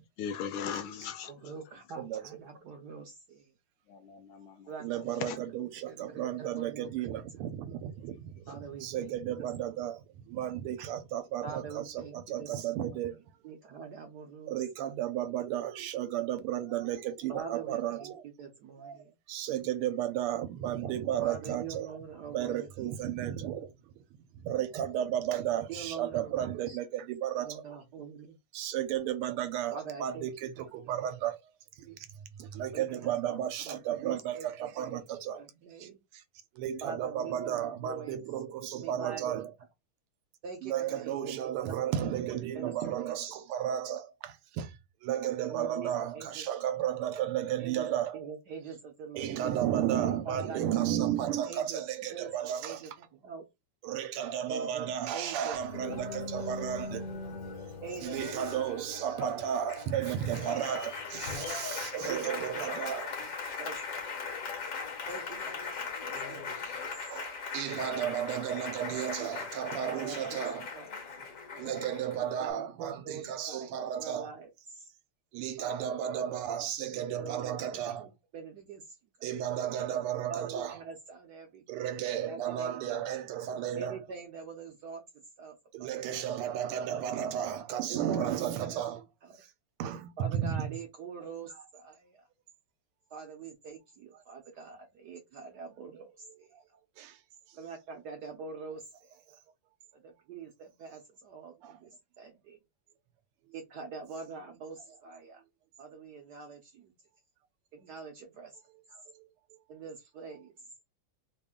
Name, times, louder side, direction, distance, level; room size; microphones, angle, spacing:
voice 1, 0.2-1.3 3.9-4.7 5.2-5.4, left 7 dB, 75° left, 1.2 m, -38 dB
voice 2, 1.3-3.5 4.7-5.4 5.8-7.2 8.5-9.5 11.4-13.2 13.4-14.6 17.3-18.1 18.4-19.1 21.2-23.0 25.7-26.8 27.4-28.4 29.7-30.3 30.6-31.0 31.8-32.0 32.7-35.0 35.4-36.0 36.8-38.2 38.7-39.5 40.4-41.8 42.5-43.4 45.5-46.4 47.6-49.3 50.2-53.4 54.5-56.0 56.3-56.4 57.8-59.6 59.9-60.0 60.3-60.8 61.9-62.7 63.2-63.3 63.6-63.8 64.1-64.2 65.1-66.5 67.7-68.0 69.9-70.4 70.7-70.9 72.3-74.5 75.6-75.7 76.0-76.1 76.9-79.0 80.3-81.9 82.2-83.0 83.8-85.0 85.4-86.9 87.9-88.8 89.2-89.4 90.2-92.2 93.1-96.1 96.4-96.5 97.5-99.1 99.9-101.9 102.2-102.6 103.5-105.4 105.8-106.9 107.7-108.6 109.7-110.5, right 5 dB, 70° right, 1.0 m, -44 dB
voice 3, 4.8-13.2 14.5-18.2 18.8-21.9 22.3-23.7 24.3-27.6 28.5-31.4 32.4-35.4 35.8-36.2 36.5-39.5 40.6-44.7 45.0-48.2 49.1-52.8 53.8-57.1 58.0-63.2 66.6-70.7 71.6-74.3 75.3-78.1 79.2-80.8 81.7-84.0 85.7-89.0 89.4-89.5 89.8-90.8 97.0-97.2 101.6-101.8 109.1-109.3, right 10 dB, 90° right, 1.5 m, -33 dB
Applause, 55.5-72.5, left 5 dB, 50° left, 1.1 m, -39 dB
3.5 x 2.4 x 3.5 m
omnidirectional pair, 2.4 m